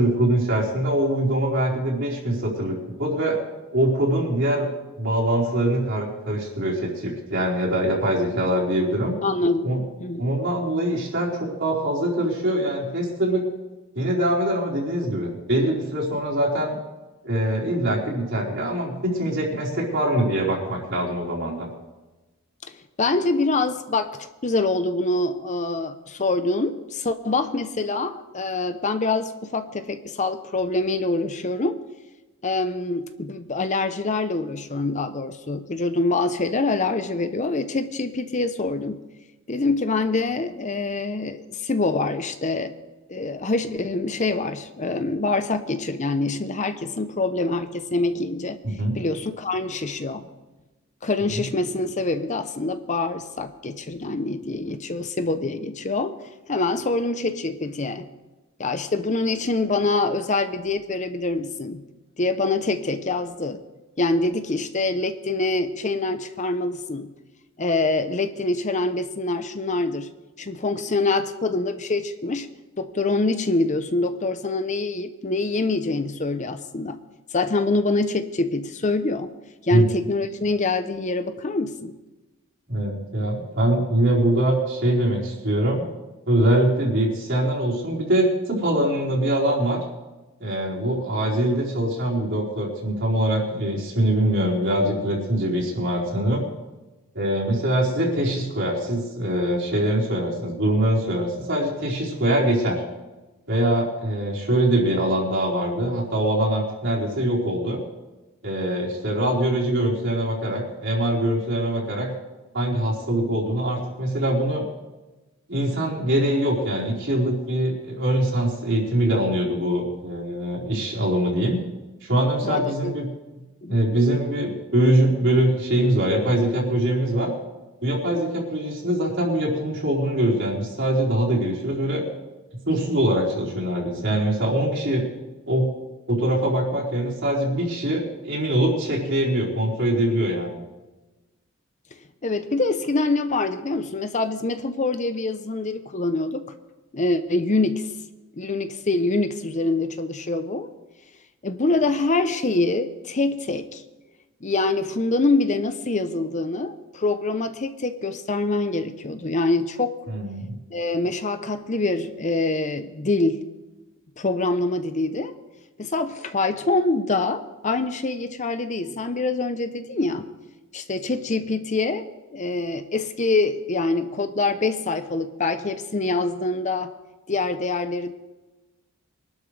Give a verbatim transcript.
bir kodun içerisinde o uydurma belki de beş bin satırlık bir kod ve o kodun diğer bağlantılarını kar- karıştırıyor ChatGPT yani ya da yapay zekalar diyebilirim. Anladım. On- Hı hı. Ondan dolayı işler çok daha fazla karışıyor. Yani testerlık yine devam eder ama dediğiniz gibi belli bir süre sonra zaten e, illaki biter ya. Ama bitmeyecek meslek var mı diye bakmak lazım o zaman da. Bence biraz bak çok güzel oldu bunu e, sorduğun. Sabah mesela e, ben biraz ufak tefek bir sağlık problemiyle uğraşıyorum. E, Alerjilerle uğraşıyorum daha doğrusu. Vücudum bazı şeyler alerji veriyor ve ChatGPT'ye sordum. Dedim ki bende e, SIBO var işte e, haş- e, şey var e, bağırsak geçirgenliği. Şimdi herkesin problemi herkes yemek yiyince Hı hı. biliyorsun karnı şişiyor. Hı Karın hı. şişmesinin sebebi de aslında bağırsak geçirgenliği diye geçiyor, SIBO diye geçiyor. Hemen sordum ChatGPT'ye. Ya işte bunun için bana özel bir diyet verebilir misin diye bana tek tek yazdı. Yani dedi ki işte lektini şeyinden çıkarmalısın. E, Lektin içeren besinler şunlardır. Şimdi fonksiyonel tıp adında bir şey çıkmış. Doktora onun için gidiyorsun. Doktor sana neyi yiyip neyi yemeyeceğini söylüyor aslında. Zaten bunu bana ChatGPT söylüyor. Yani Hı. teknolojinin geldiği yere bakar mısın? Evet ya ben yine burada şey demek istiyorum. Özellikle diyetisyenler olsun. Bir de tıp alanında bir alan var. Ee, bu acilde çalışan bir doktor. Şimdi tam olarak e, ismini bilmiyorum. Birazcık Latince bir ismi var sanırım. Ee, mesela size teşhis koyar. Siz e, şeylerini söylersiniz, durumlarını söylersiniz. Sadece teşhis koyar geçer. Veya e, şöyle de bir alan daha vardı. Hatta o alan artık neredeyse yok oldu. E, işte radyoloji görüntülerine bakarak, M R görüntülerine bakarak hangi hastalık olduğunu artık mesela bunu insan gereği yok yani. iki yıllık bir ön lisans eğitimiyle alınıyordu bu e, iş alımı diyeyim. Şu anda mesela bizim bir Radyo. e, bizim bir bölücü, bölüm şeyimiz var, yapay zeka projemiz var. Bu yapay zeka projesinde zaten bu yapılmış olduğunu görüyoruz yani. Biz sadece daha da geliştiriyoruz. Böyle kusursuz olarak çalışıyor neredeyse. Yani mesela on kişi o fotoğrafa bakmak yerine sadece bir kişi emin olup çekleyebiliyor, kontrol edebiliyor yani. Evet, bir de eskiden ne vardı biliyor musun? Mesela biz metafor diye bir yazılım dili kullanıyorduk. Ee, Unix, Linux değil, Unix üzerinde çalışıyor bu. E, burada her şeyi tek tek, yani Funda'nın bile nasıl yazıldığını programa tek tek göstermen gerekiyordu. Yani çok Hmm. e, meşakkatli bir e, dil, programlama diliydi. Mesela Python'da aynı şey geçerli değil. Sen biraz önce dedin ya, işte ChatGPT'ye e, eski yani kodlar beş sayfalık belki hepsini yazdığında diğer değerleri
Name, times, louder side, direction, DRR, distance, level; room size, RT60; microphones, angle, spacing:
voice 1, 0.0-3.4 3.7-4.7 5.0-9.1 9.6-9.8 10.2-13.4 13.9-16.8 17.2-21.7 48.6-49.0 79.7-79.8 82.7-85.8 86.3-89.8 90.4-96.4 97.1-102.8 103.5-107.8 108.4-112.1 112.5-114.6 115.5-121.6 122.0-123.1 123.7-127.3 127.8-132.0 132.6-135.1 135.5-135.7 136.1-140.6 160.1-160.6, right 1 dB, 55° right, -4 dB, 4.5 m, -23 dB
voice 2, 9.2-10.2 23.0-31.8 32.4-39.0 39.5-42.7 43.1-48.6 49.0-50.3 51.0-56.1 56.5-58.1 58.6-61.8 62.2-63.6 64.0-67.1 67.6-70.1 70.4-72.5 72.8-77.0 77.3-79.3 79.6-82.0 122.4-122.9 123.6-123.8 142.2-146.4 146.9-147.9 148.4-150.7 151.4-153.8 154.4-159.9 160.7-163.4 164.2-165.3 165.8-170.3 170.7-172.1 172.3-176.9 177.3-178.1, left 3 dB, 35° left, 10 dB, 0.7 m, -25 dB
23.5 x 12.0 x 3.3 m, 1.1 s
head